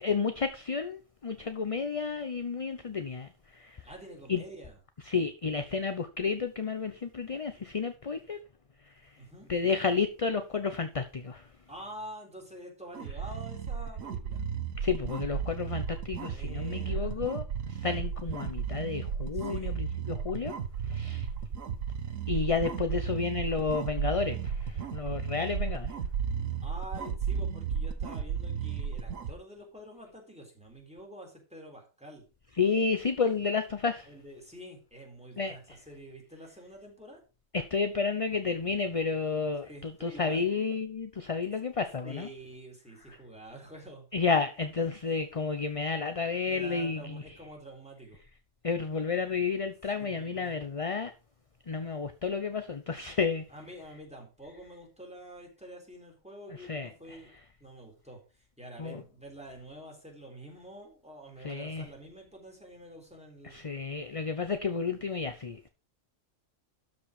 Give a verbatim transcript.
es mucha acción, mucha comedia y muy entretenida. Ah, tiene comedia. Y, sí, y la escena post-crédito que Marvel siempre tiene, así sin spoiler, uh-huh. te deja listo a los Cuatro Fantásticos. Ah, entonces esto va llevado a esa película. Sí, pues porque los Cuatro Fantásticos, si no me equivoco, salen como a mitad de junio, principio de julio. Y ya después de eso vienen los Vengadores, los reales Vengadores. Ah, sí, pues porque yo estaba viendo que el actor de los Cuatro Fantásticos, si no me equivoco, va a ser Pedro Pascal. Sí, sí, pues el de Last of Us. El de, sí, es muy buena eh. esa serie. ¿Viste la segunda temporada? Estoy esperando que termine, pero sí, tú, tú sí, sabís, tú sabís lo que pasa, sí, ¿no? Sí, sí, sí jugaba el juego. Ya, entonces como que me da lata verla y... Es como traumático. Es volver a revivir el trauma sí. Y a mí la verdad no me gustó lo que pasó, entonces... A mí, a mí tampoco me gustó la historia así en el juego, que sí. no, fue, no me gustó. Y ahora ver, verla de nuevo hacer lo mismo, o me sí. va a causar la misma impotencia que me causó en el... Sí, lo que pasa es que por último ya sí.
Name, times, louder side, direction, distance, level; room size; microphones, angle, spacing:
voice 1, 0.0-3.8 4.3-4.4 5.0-8.4 8.9-9.1 9.5-11.5 14.8-20.5 20.9-21.3 22.3-25.9 32.6-34.1 35.4-35.8 37.5-42.3 43.1-43.2 44.1-47.2 48.6-51.1 51.7-53.4 56.6-57.2 58.8-59.0 61.4-61.9 63.4-65.7, left 5 dB, 30° left, 0.7 m, -31 dB
voice 2, 3.8-4.8 9.2-9.5 11.7-14.4 16.2-17.2 19.3-19.7 26.6-32.2 34.1-37.2 39.6-40.4 42.0-44.1 46.4-48.2 50.0-50.6 53.5-57.3 57.6-63.6, right 1 dB, 5° right, 3.8 m, -47 dB
sound 1, 12.9-29.3, right 7 dB, 90° right, 1.4 m, -34 dB
13.0 x 5.3 x 5.2 m
omnidirectional pair, 1.3 m